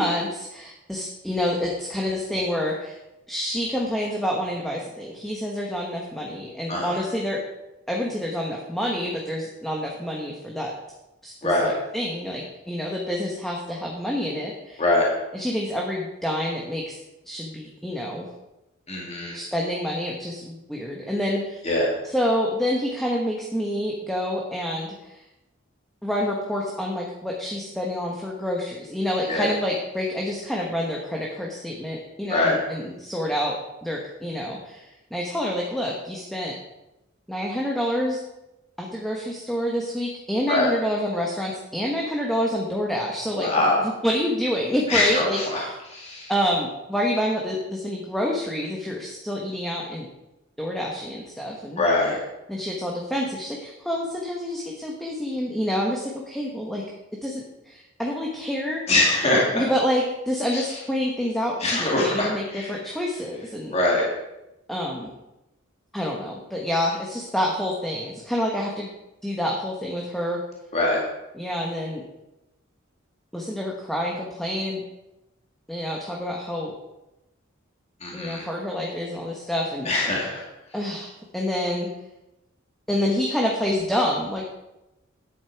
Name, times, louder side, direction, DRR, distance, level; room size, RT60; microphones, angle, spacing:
voice 1, 0.0-3.0 3.3-7.4 7.9-10.7 11.2-14.8 15.3-17.0 17.2-18.3 19.3-21.6 22.0-25.2 26.0-34.8 35.1-36.5 37.3-38.2 38.8-43.5 43.8-45.7 46.3-50.1 50.6-51.8 52.5-56.8 57.2-58.8 59.5-63.7 64.7-65.1 65.9-68.9 69.2-70.4 71.3-72.0 73.3-74.8 75.7-76.7 78.1-79.9 80.7-81.9 82.9-84.4, equal, ahead, -2 dB, 1.2 m, -27 dB
voice 2, 18.9-19.3 21.6-21.9 29.3-29.5 32.3-32.5 40.5-40.7 43.3-43.8 44.9-46.3 51.8-52.2 58.9-59.6 60.5-60.6 61.6-62.7 63.7-64.1 70.7-71.0 78.0-78.4 79.9-80.4, left 2 dB, 35° left, -3 dB, 2.4 m, -23 dB
11.0 x 8.5 x 4.7 m, 0.95 s
head